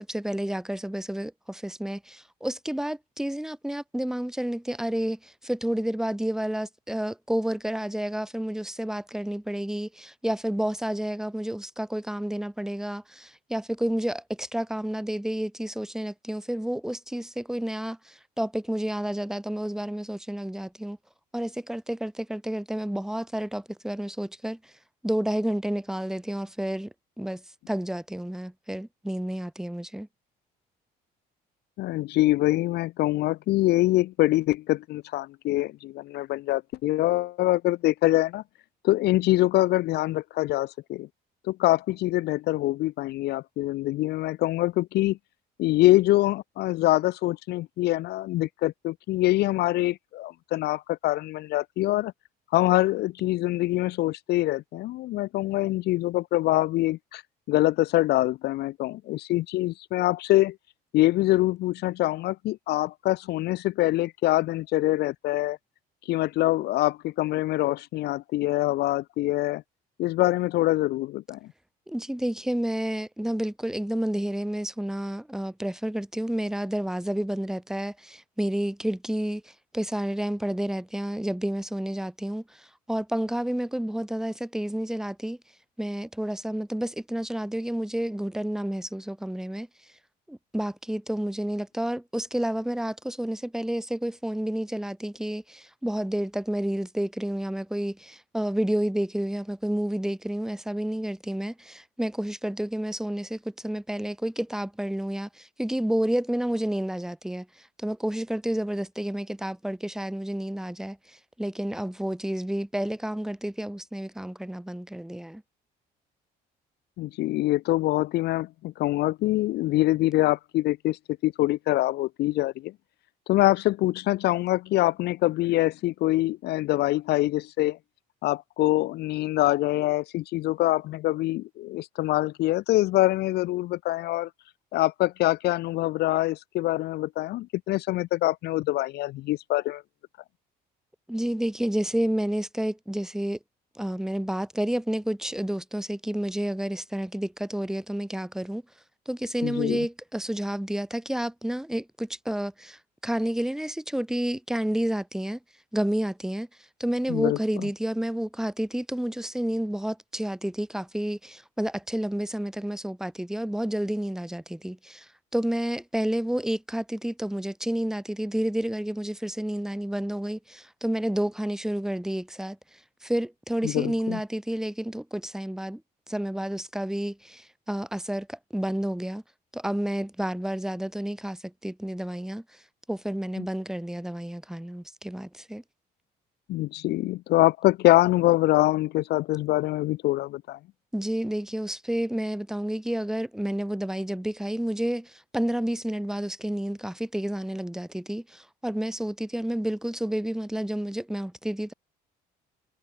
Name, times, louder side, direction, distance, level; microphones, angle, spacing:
voice 1, 0.0-21.0 21.3-24.7 25.0-26.9 27.2-27.4 27.7-30.1 71.9-85.4 85.8-89.7 90.3-115.4 141.1-143.4 143.7-148.6 149.1-155.4 155.7-156.5 156.8-172.6 173.0-175.8 176.1-179.2 179.5-182.4 182.9-185.6 190.9-201.7, right 1 dB, 5° right, 3.1 m, -30 dB
voice 2, 31.8-38.4 38.8-41.1 41.5-45.2 45.6-52.1 52.5-57.2 57.5-60.6 60.9-65.6 66.1-69.6 70.0-71.5 117.0-121.0 121.2-122.7 123.3-127.8 128.2-134.3 134.7-139.8 149.4-149.8 157.1-157.4 173.6-174.2 183.4-183.5 186.5-190.6, left 16 dB, 75° left, 1.4 m, -24 dB
cardioid pair, 110°, 17 cm